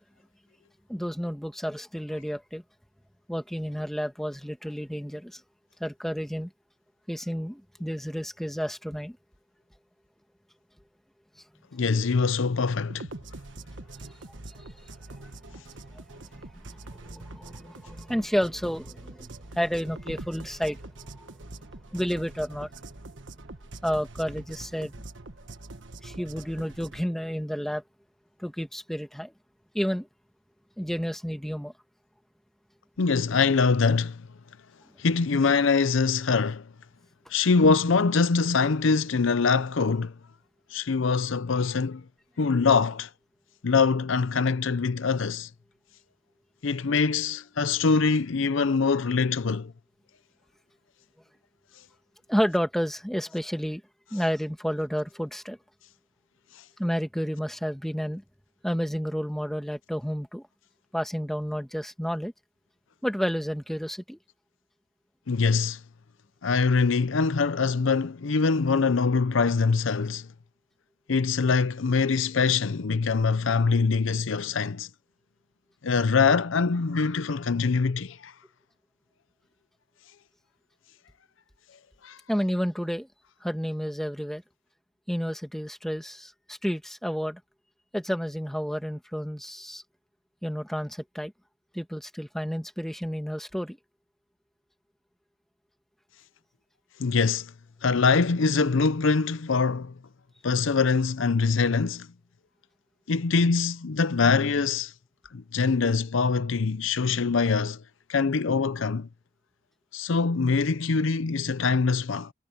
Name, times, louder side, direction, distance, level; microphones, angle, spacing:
voice 1, 0.9-2.6 3.3-5.4 5.8-6.5 7.1-9.2 14.0-14.9 15.2-15.3 15.9-19.3 19.5-21.3 21.9-22.7 23.8-24.9 26.0-27.8 28.4-29.3 29.7-30.1 30.8-31.7 37.6-37.7 52.3-53.8 54.1-55.6 56.8-58.2 58.6-60.4 60.9-62.3 63.0-64.2 82.3-83.1 83.4-84.4 85.1-87.4 87.9-89.8 90.4-91.3 91.7-93.8, equal, ahead, 1.6 m, -31 dB
voice 2, 11.7-13.1 33.0-34.2 35.0-36.7 37.3-40.1 40.7-42.0 42.4-43.1 43.6-45.5 46.6-49.7 65.3-65.8 66.4-70.3 71.1-74.9 75.8-78.3 82.0-82.2 97.0-97.5 97.8-99.9 100.4-102.1 103.1-104.9 105.3-107.8 108.1-109.1 109.9-112.3, left 4 dB, 70° left, 0.6 m, -24 dB
night club beat by kris sample, 12.9-27.0, right 2 dB, 60° right, 1.4 m, -44 dB
head